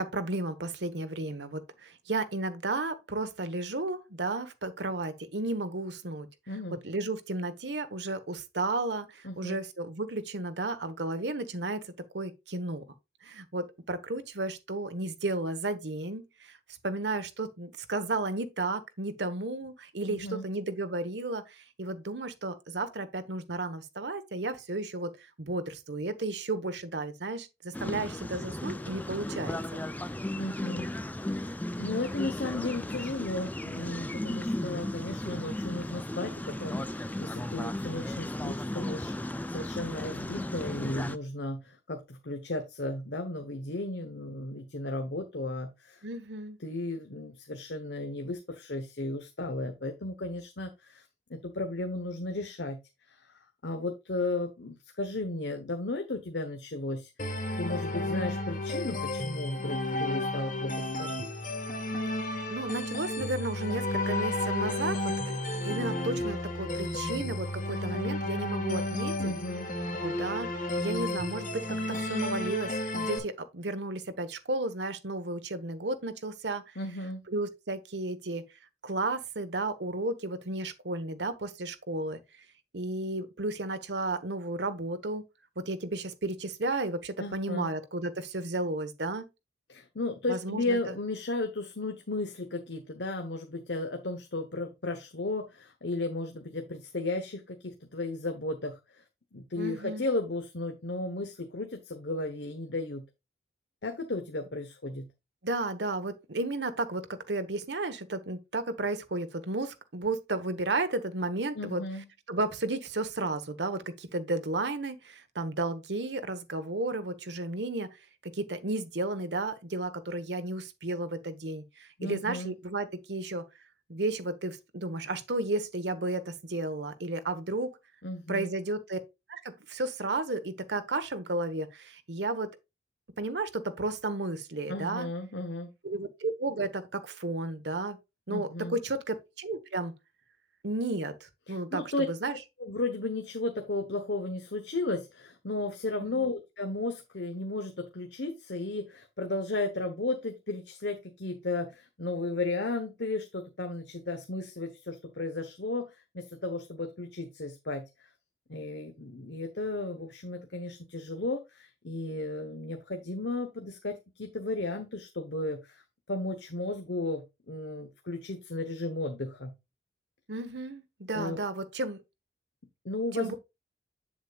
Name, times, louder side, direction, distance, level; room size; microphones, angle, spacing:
voice 1, 0.0-6.3 6.8-11.8 12.1-12.8 13.2-16.3 16.8-25.1 25.4-29.8 46.0-46.6 62.5-65.1 65.6-69.3 70.0-76.6 77.3-78.4 78.8-82.2 82.7-85.2 85.6-89.3 90.3-90.8 99.6-100.0 105.4-111.8 112.3-117.9 118.2-123.4 123.9-127.8 128.3-129.0 129.3-132.5 133.2-135.1 135.8-138.0 138.3-139.9 140.6-142.4 146.0-146.3 170.3-172.0 173.1-173.3, right 2 dB, 75° right, 1.3 m, -33 dB
voice 2, 6.5-6.8 9.2-9.6 20.1-20.5 27.9-28.0 30.4-30.9 31.3-39.1 39.5-46.0 46.6-51.0 51.3-52.8 53.6-57.1 57.6-61.1 69.2-69.7 76.8-77.2 87.2-87.7 89.7-98.8 99.3-103.0 103.8-105.1 111.5-112.1 122.0-122.5 128.0-128.5 134.7-135.7 138.3-138.8 141.5-142.1 142.6-155.9 156.1-157.9 158.5-165.8 166.1-169.6 171.1-171.4 172.8-173.3, left 2 dB, 75° left, 1.1 m, -34 dB
sound 1, 27.7-41.2, left 1 dB, 10° left, 0.5 m, -35 dB
sound 2, 57.2-73.2, left 1 dB, 50° left, 2.4 m, -32 dB
8.6 x 7.2 x 2.4 m
head